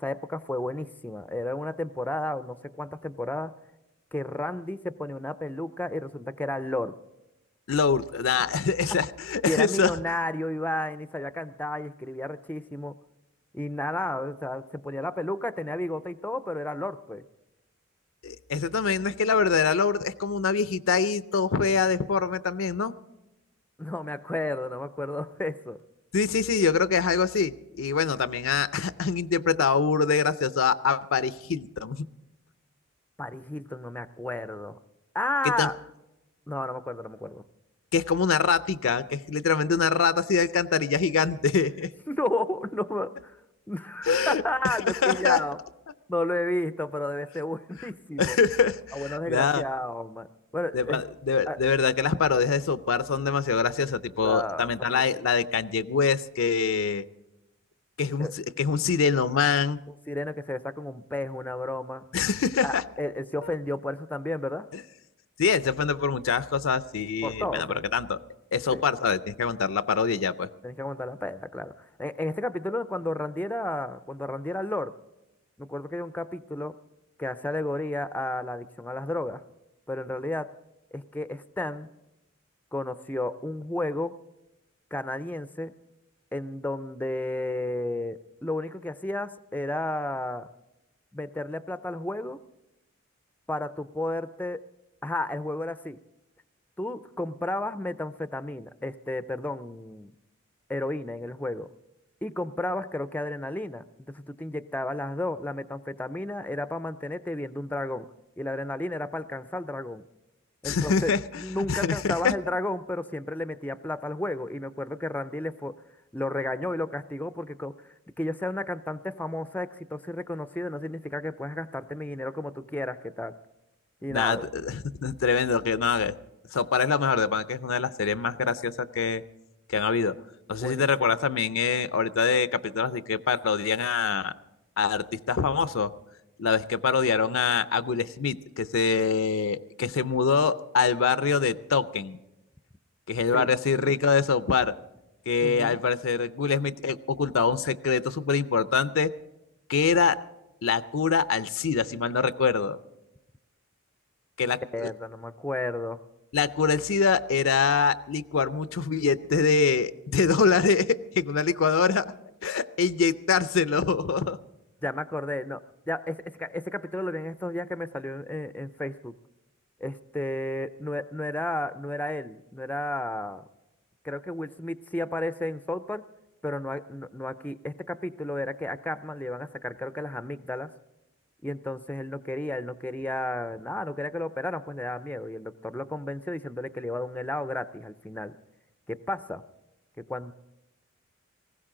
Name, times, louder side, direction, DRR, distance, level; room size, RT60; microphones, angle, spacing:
voice 1, 0.0-3.5 4.1-7.0 9.5-12.9 13.5-17.2 23.8-25.8 33.2-34.8 35.1-35.7 36.5-37.4 42.1-43.4 43.7-45.6 46.1-48.4 48.9-50.3 50.5-51.0 51.5-51.6 54.2-54.7 55.1-55.2 58.2-58.3 60.1-62.0 62.6-64.7 67.2-67.8 68.7-68.8 70.6-74.9 75.6-76.7 77.2-79.4 79.9-80.5 80.9-81.9 82.7-84.2 84.9-85.7 86.3-90.5 91.1-92.4 93.5-94.6 95.0-96.0 96.8-100.1 100.7-101.7 102.2-108.1 108.4-110.0 110.6-115.8 116.1-117.7 118.2-123.3 124.0-124.5 130.6-131.2 143.3-143.5 145.4-145.8 154.7-156.0 164.8-165.6 165.9-169.1 169.8-173.4 174.0-176.0 176.4-180.7 181.4-188.3 188.9-189.4 190.1-190.3, left 1 dB, 10° left, 13 dB, 0.4 m, -32 dB
voice 2, 7.7-9.9 18.2-22.9 26.1-32.1 35.6-35.7 37.9-41.9 44.1-44.4 44.8-45.4 48.2-49.6 50.7-57.0 58.0-59.8 62.1-62.8 64.7-64.8 65.4-67.7 67.9-68.2 68.5-70.5 110.6-111.4 111.7-112.3 124.1-126.1 126.5-129.2 129.7-130.1 130.5-134.3 134.8-135.9 136.4-142.2 143.1-144.7 145.3-149.1 149.7-150.2 150.6-152.8 154.4-154.9 156.3-162.1 162.4-164.4, left 5 dB, 80° left, 15 dB, 0.5 m, -24 dB
19.5 x 16.0 x 3.8 m, 0.94 s
head